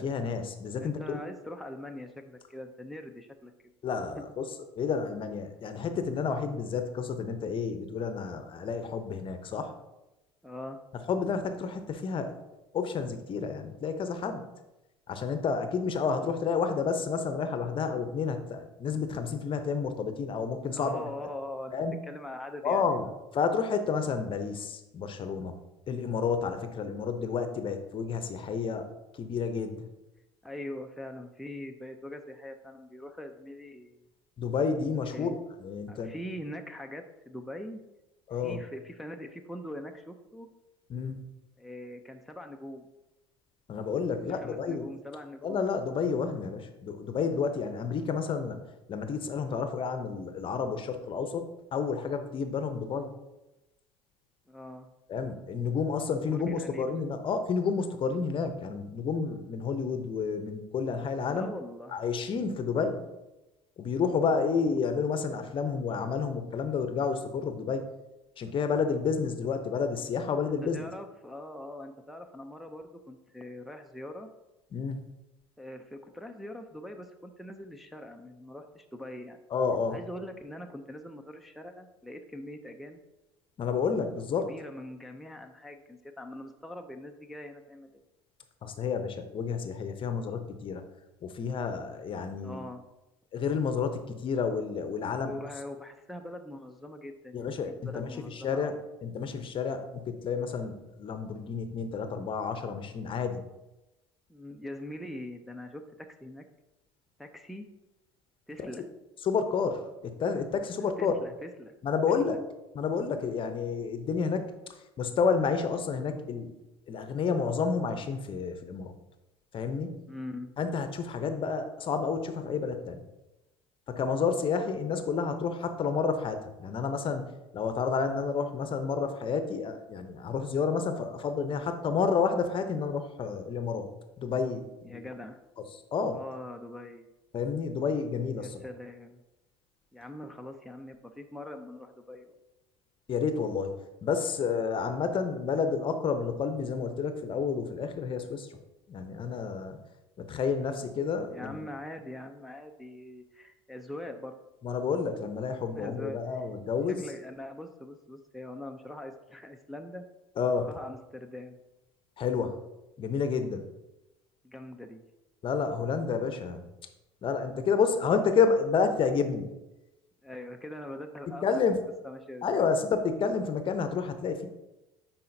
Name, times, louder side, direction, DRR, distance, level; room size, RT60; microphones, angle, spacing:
voice 1, 0.0-1.2 3.8-4.4 4.7-9.7 11.1-12.3 12.7-14.5 15.1-21.1 21.7-21.9 22.6-23.1 23.3-25.6 25.9-28.9 29.2-29.9 34.4-36.1 38.3-38.6 40.9-41.1 43.7-44.8 45.4-48.6 48.9-53.1 55.1-61.5 61.9-63.0 63.8-67.8 68.4-70.8 74.7-75.0 79.5-80.0 83.6-84.5 88.6-90.8 91.2-92.6 93.3-95.3 97.3-98.7 99.0-103.4 109.2-111.1 111.8-112.4 112.7-114.5 115.0-116.5 116.9-118.9 119.5-119.9 120.6-123.0 123.9-127.2 127.5-133.9 134.2-135.0 135.9-136.2 137.3-138.6 143.1-143.7 144.0-148.5 148.9-149.8 150.2-151.6 154.6-157.0 160.4-160.7 162.2-162.6 163.0-163.6 165.4-166.6 167.2-169.5 171.4-171.8 172.4-174.5, left 5 dB, 40° left, 8 dB, 0.8 m, -30 dB
voice 2, 0.8-3.5 4.2-4.3 10.4-10.8 20.7-21.7 22.0-22.9 30.4-34.0 35.0-35.4 35.9-37.8 38.3-40.5 41.6-42.9 44.2-45.6 54.5-54.9 56.3-56.8 61.2-61.9 64.5-64.8 70.5-74.3 75.6-79.4 79.9-83.0 84.5-88.0 92.4-92.8 95.2-98.8 104.3-106.4 107.2-107.7 108.5-108.9 111.0-111.8 112.2-112.4 120.1-120.5 134.8-135.4 136.1-137.1 138.4-139.2 139.9-142.4 151.3-154.4 155.7-156.5 156.9-160.0 160.6-161.6 164.4-165.0 170.2-171.6 172.0-172.7, left 1 dB, ahead, 3 dB, 0.5 m, -42 dB
9.3 x 4.1 x 2.7 m, 0.98 s
hypercardioid pair, 70°, 14 cm